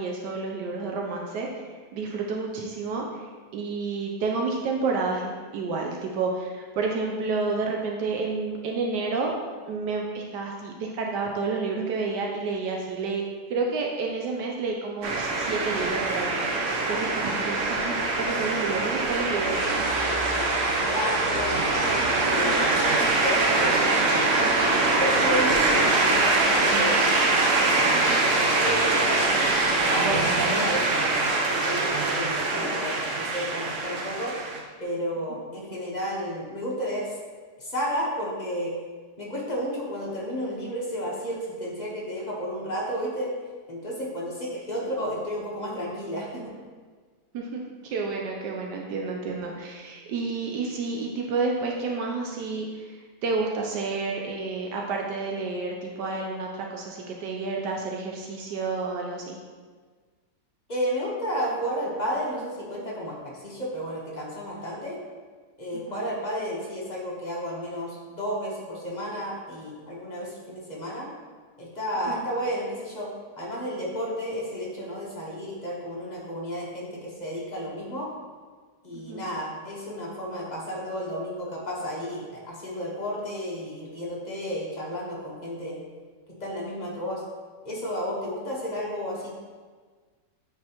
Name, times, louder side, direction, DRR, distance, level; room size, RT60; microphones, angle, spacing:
voice 1, 0.0-1.5 1.9-3.2 3.5-9.3 9.6-13.2 13.5-16.4 16.9-19.9 47.3-52.9 53.2-59.4 65.7-66.1 72.1-72.2 78.9-79.2, right 4 dB, 80° right, 0 dB, 1.2 m, -30 dB
sound 1, 15.0-34.6, right 3 dB, 60° right, 0.9 m, -24 dB
sound 2, 19.5-30.4, equal, 25° right, 2.0 m, -33 dB
voice 2, 20.8-21.7 22.2-24.5 24.9-27.9 28.3-31.3 31.6-34.3 34.8-37.2 37.6-38.7 39.2-43.3 43.7-46.5 60.7-65.0 65.6-71.1 71.6-73.1 73.4-78.1 78.8-85.8 86.4-87.2 87.6-89.3, equal, 30° left, -4 dB, 1.0 m, -32 dB
8.7 x 4.0 x 2.9 m, 1.5 s
omnidirectional pair, 1.8 m